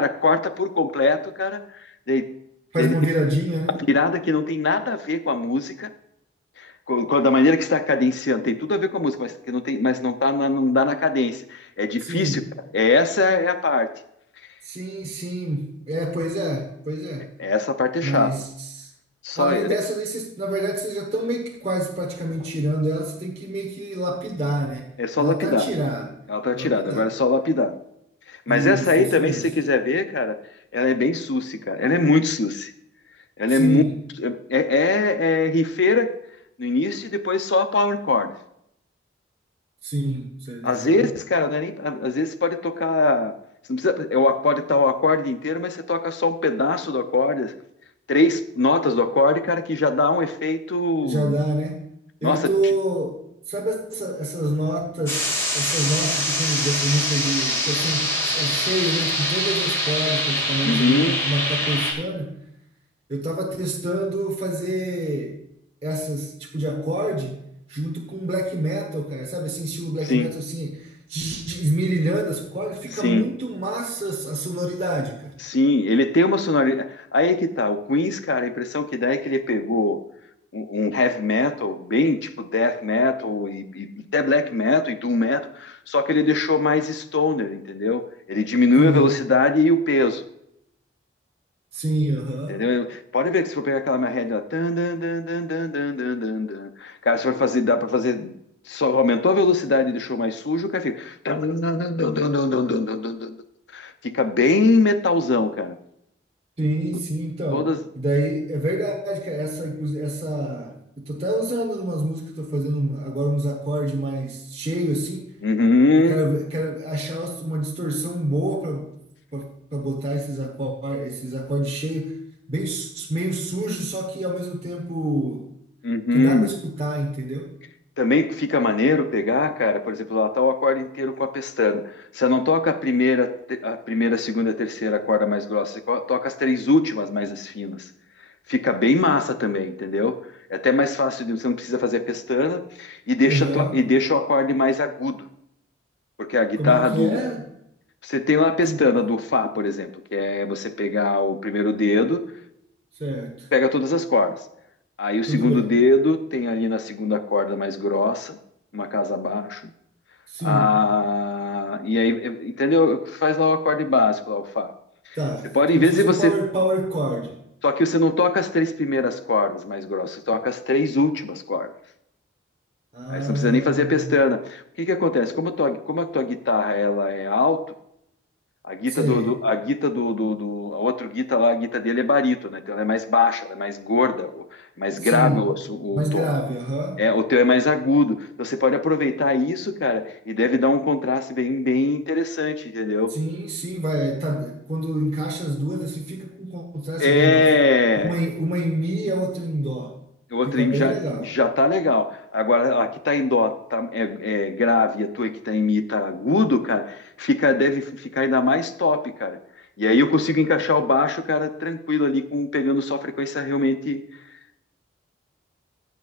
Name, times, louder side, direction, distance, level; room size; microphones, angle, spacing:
voice 1, 0.0-1.6 2.1-2.3 2.8-2.9 3.9-5.9 6.9-12.4 12.7-13.9 17.4-18.3 19.2-19.8 25.0-25.7 26.3-27.8 28.5-30.4 30.7-32.7 33.4-33.8 34.2-36.2 36.6-38.4 40.6-43.3 43.7-47.5 48.1-51.4 52.2-52.5 60.6-61.2 70.1-70.3 73.0-73.3 75.4-80.0 80.5-90.2 92.5-98.4 98.7-103.4 103.7-105.8 107.5-107.8 115.4-116.2 125.8-126.5 128.0-137.8 138.5-140.2 140.5-145.2 146.2-147.3 148.0-152.2 153.5-154.4 155.0-158.4 158.7-159.6 160.4-164.7 165.5-166.4 167.6-171.7 173.1-177.6 178.6-184.4 184.8-186.3 187.0-193.1 197.0-198.2 200.3-209.4 209.8-214.0, left 3 dB, 75° left, 0.7 m, -21 dB
voice 2, 2.7-3.8 12.0-12.4 14.6-17.2 18.0-18.3 18.7-18.9 19.4-24.9 25.2-26.1 26.5-27.1 28.5-29.4 33.5-34.0 39.8-41.1 51.0-51.8 52.2-53.2 53.5-62.4 63.1-65.3 65.8-67.4 67.7-75.4 88.8-89.1 91.7-92.6 106.6-107.7 107.9-115.2 116.0-118.9 119.3-122.2 122.5-125.5 126.1-127.5 143.3-143.8 146.6-147.5 148.7-148.8 153.0-153.5 155.3-155.7 160.3-160.7 165.1-165.5 165.7-167.4 172.9-174.1 178.9-179.3 185.0-185.5 185.9-187.0 193.1-197.5 198.0-200.0 200.4-201.3, right 1 dB, 35° right, 1.3 m, -26 dB
sound 1, 55.1-61.9, equal, 15° left, 2.3 m, -24 dB
15.0 x 8.1 x 2.5 m
head